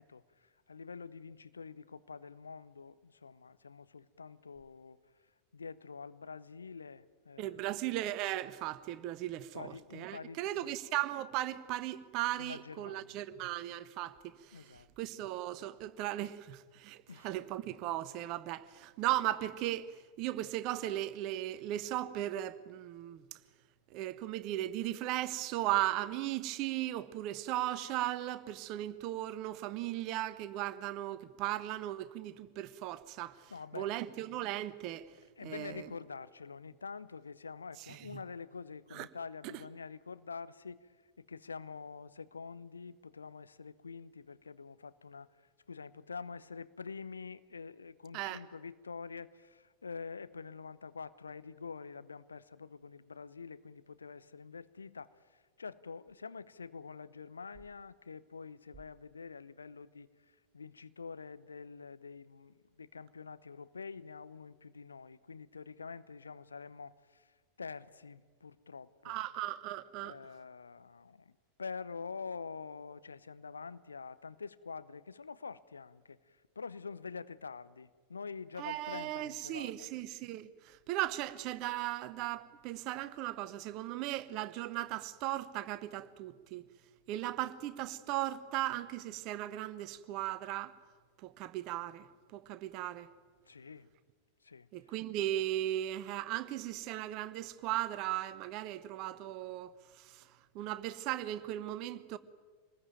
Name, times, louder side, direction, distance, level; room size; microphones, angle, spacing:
voice 1, 0.0-5.0 5.5-7.7 9.5-10.8 12.4-13.3 14.5-15.1 17.1-17.3 33.5-34.0 35.4-45.3 45.7-69.2 70.0-71.3 71.6-79.9 93.5-93.9 94.4-94.7, left 5 dB, 75° left, 0.8 m, -46 dB
voice 2, 7.4-23.4 23.9-35.1 35.4-35.9 37.9-38.1 38.9-39.1 48.1-48.4 69.0-70.2 78.6-86.7 87.1-90.7 91.2-93.1 94.7-102.2, right 14 dB, 40° right, 1.2 m, -37 dB
25.5 x 20.5 x 9.1 m
figure-of-eight pair, 90°, 0 cm